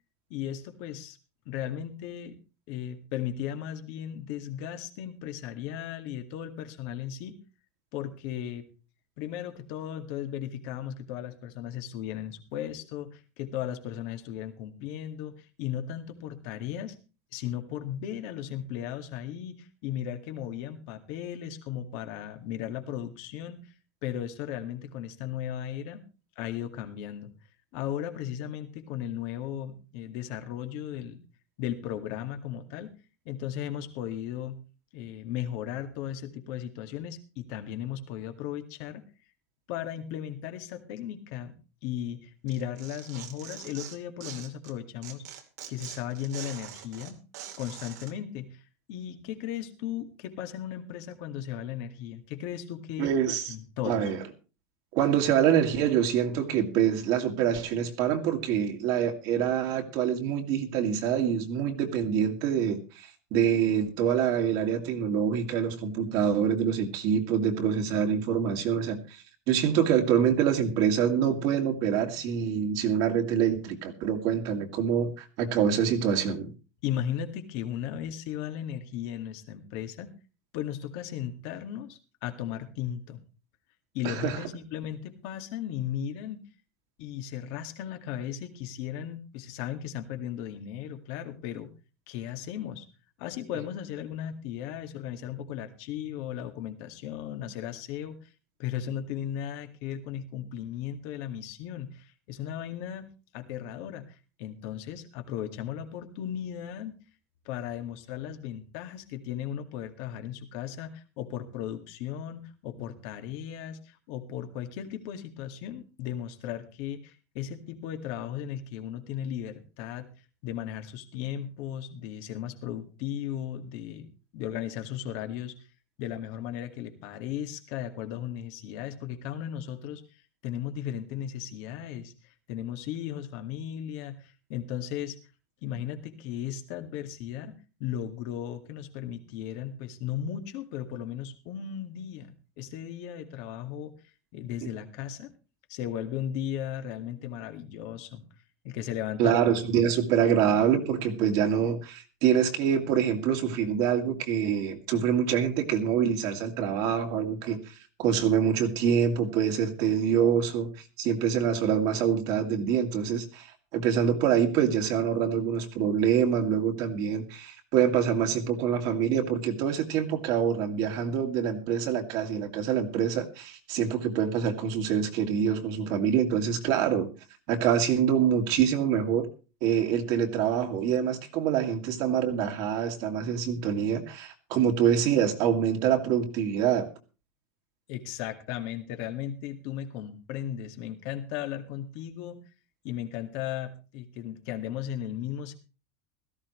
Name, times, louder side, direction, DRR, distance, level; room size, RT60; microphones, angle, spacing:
voice 1, 0.3-1.2 1.5-2.4 2.7-7.4 7.9-8.6 9.2-17.0 17.3-23.6 24.0-26.0 26.4-27.3 27.7-31.2 31.6-32.9 33.3-34.6 34.9-39.0 39.7-41.5 41.8-45.2 45.7-47.2 47.6-48.6 48.9-54.1 76.8-80.1 80.5-83.2 83.9-86.4 87.0-91.7 92.1-92.9 93.2-98.3 98.6-107.0 107.5-120.1 120.4-124.1 124.3-125.5 126.0-130.0 130.4-132.1 132.5-135.2 135.6-137.5 137.8-142.3 142.6-143.9 144.3-145.3 145.7-148.2 148.6-149.4 187.9-192.4 192.8-195.5, left 10 dB, 55° left, 7 dB, 2.1 m, -36 dB
Tearing, 42.5-44.7 45.0-48.1, right 10 dB, 80° right, 2.5 m, -43 dB
voice 2, 53.0-53.5 53.8-54.2 54.9-76.5 84.0-84.5 144.6-144.7 149.2-160.7 161.0-177.1 177.5-179.3 179.6-186.9, right 8 dB, 50° right, 4 dB, 2.1 m, -26 dB
17.0 x 14.0 x 3.2 m, 0.33 s
supercardioid pair, 150°, 9 cm